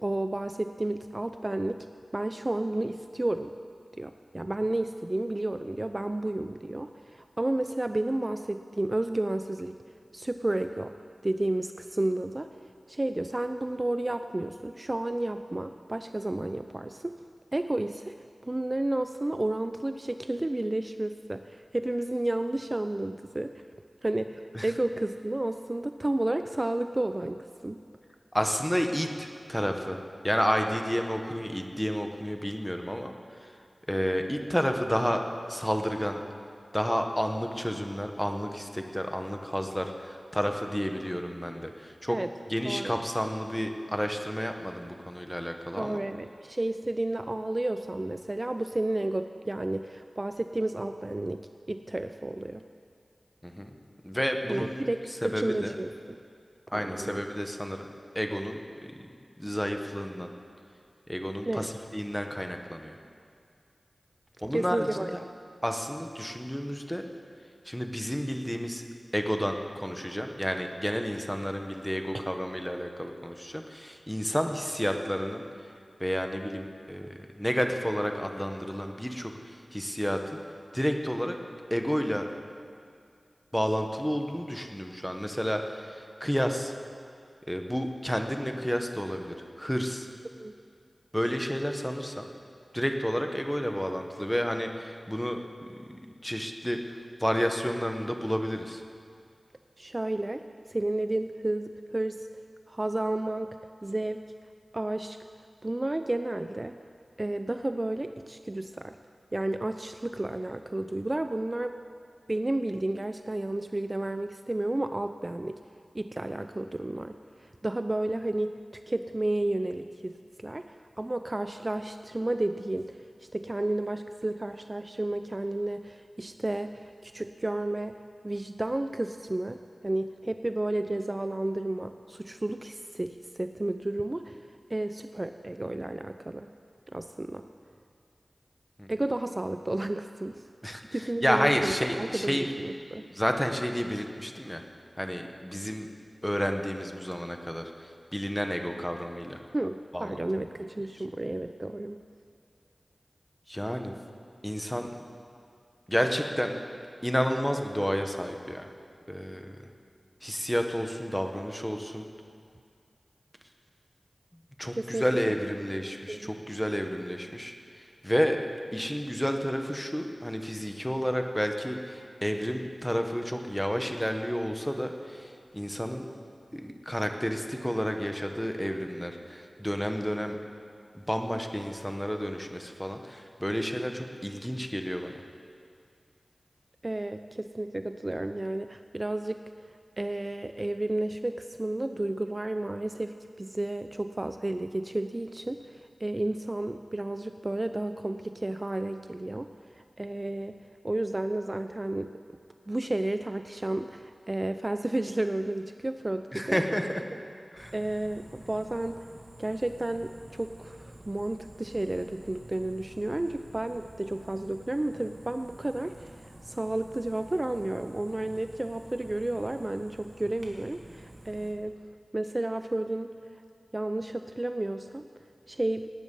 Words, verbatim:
O bahsettiğimiz alt benlik, ben şu an bunu istiyorum diyor. Ya ben ne istediğimi biliyorum diyor. Ben buyum diyor. Ama mesela benim bahsettiğim özgüvensizlik, superego dediğimiz kısımda da şey diyor, sen bunu doğru yapmıyorsun. Şu an yapma, başka zaman yaparsın. Ego ise bunların aslında orantılı bir şekilde birleşmesi. Hepimizin yanlış anladığı. Hani ego kısmı aslında tam olarak sağlıklı olan kısım. Aslında id tarafı, yani id diye mi okunuyor, id diye mi okunuyor bilmiyorum ama e, id tarafı daha saldırgan, daha anlık çözümler, anlık istekler, anlık hazlar tarafı diyebiliyorum ben de. Çok evet, geniş doğru. kapsamlı bir araştırma yapmadım bu konuyla alakalı doğru, ama. Evet. Bir şey istediğinde ağlıyorsan mesela bu senin ego, yani bahsettiğimiz alt benlik, id tarafı oluyor. Hı hı. Ve bunun yani sebebi de aynı sebebi de sanırım egonun zayıflığından, egonun evet. pasifliğinden kaynaklanıyor. Onun haricinde aslında düşündüğümüzde şimdi bizim bildiğimiz egodan konuşacağım. Yani genel insanların bildiği ego kavramıyla alakalı konuşacağım. İnsan hissiyatlarının veya ne bileyim e, negatif olarak adlandırılan birçok hissiyatı direkt olarak egoyla bağlantılı olduğunu düşündüm şu an. Mesela kıyas, e, bu kendinle kıyas da olabilir. Hırs, böyle şeyler sanırsam direkt olarak egoyla bağlantılı ve hani bunu çeşitli varyasyonlarında bulabiliriz. Şöyle, senin dediğin hız, hırs, haz almak, zevk, aşk, bunlar genelde e, daha böyle içgüdüsel, yani açlıkla alakalı duygular. Bunlar benim bildiğim, gerçekten yanlış bilgi de vermek istemiyorum ama alt benlik, idle alakalı durumlar. Daha böyle hani tüketmeye yönelik hisler. Ama karşılaştırma dediğin, işte kendini başkasıyla karşılaştırma, kendini işte küçük görme, vicdan kısmı, hani hep bir böyle cezalandırma, suçluluk hissi, hissetme durumu e, süper ego ile alakalı aslında. Ego daha sağlıklı olan kısmı. Ya hayır şey şey zaten şey diye belirtmiştim ya, hani bizim öğrendiğimiz bu zamana kadar bilinen ego kavramıyla. Hı, pardon evet kaçırmışım oraya, evet doğru. Yani insan gerçekten inanılmaz bir doğaya sahip yani. Ee, hissiyat olsun, davranış olsun. Çok kesinlikle güzel evrimleşmiş, çok güzel evrimleşmiş. Ve işin güzel tarafı şu, hani fiziki olarak belki evrim tarafı çok yavaş ilerliyor olsa da insanın karakteristik olarak yaşadığı evrimler, dönem dönem bambaşka insanlara dönüşmesi falan, böyle şeyler çok ilginç geliyor bana. Ee, kesinlikle katılıyorum yani. Birazcık e, evrimleşme kısmında duygular maalesef ki bizi çok fazla ele geçirdiği için e, insan birazcık böyle daha komplike hale geliyor. E, o yüzden de zaten bu şeyleri tartışan e, felsefeciler ortaya çıkıyor, Freud gibi. e, bazen gerçekten çok mantıklı şeylere dokunduklarını düşünüyorum. Çünkü ben de çok fazla dokunuyorum ama tabii ben bu kadar sağlıklı cevaplar almıyorum. Onlar net cevapları görüyorlar, ben çok göremiyorum. Ee, mesela Freud'un yanlış hatırlamıyorsam şey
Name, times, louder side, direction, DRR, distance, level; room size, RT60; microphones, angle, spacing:
voice 1, 0.0-1.9 2.1-3.5 4.0-9.8 10.1-10.9 11.2-12.5 12.9-17.2 17.5-18.1 18.4-23.6 24.0-27.8 42.1-42.3 42.6-43.0 45.8-52.6 54.5-55.0 55.2-56.2 56.7-57.2 61.4-61.7 64.4-65.1 72.1-72.2 90.4-90.5 99.8-100.4 100.7-102.3 102.7-103.6 103.8-104.2 104.7-105.2 105.6-106.8 107.2-109.0 109.3-111.8 112.3-115.6 115.9-117.1 117.4-128.0 128.2-134.4 134.7-136.5 136.9-137.4 138.9-140.5 140.9-141.7 142.0-143.0 149.5-152.0 164.7-165.0 166.1-166.4 186.8-189.4 190.0-199.5 200.0-200.6 200.8-202.1 202.7-206.6 207.7-209.1 209.4-221.8 222.1-223.1 223.7-225.0 225.5-225.9, right 1 dB, 35° right, 9 dB, 0.4 m, -32 dB
voice 2, 28.3-33.5 33.9-36.2 36.7-42.2 42.5-46.0 53.4-53.7 54.0-54.9 55.2-55.7 56.7-57.9 58.1-59.1 59.4-60.3 61.1-63.0 64.4-65.2 65.6-67.1 67.6-68.8 69.1-75.4 76.0-77.1 77.4-80.4 80.7-81.4 81.7-82.3 83.5-86.7 87.5-90.1 91.1-92.3 92.7-95.8 96.2-96.9 97.2-98.8 138.8-138.9 140.6-142.5 143.1-144.6 145.0-145.9 146.2-149.4 149.9-150.2 153.5-153.9 154.4-154.9 155.9-156.6 157.0-158.7 159.1-159.7 160.2-162.1 164.6-168.4 168.7-176.1 176.5-180.4 180.9-185.1 206.3-207.0 207.5-207.7, equal, 5° left, 5 dB, 1.3 m, -31 dB
sound 1, 207.6-221.5, right 1 dB, 55° right, 2.2 m, -50 dB
18.0 x 9.3 x 5.5 m, 2.3 s
wide cardioid pair, 50°, 0 cm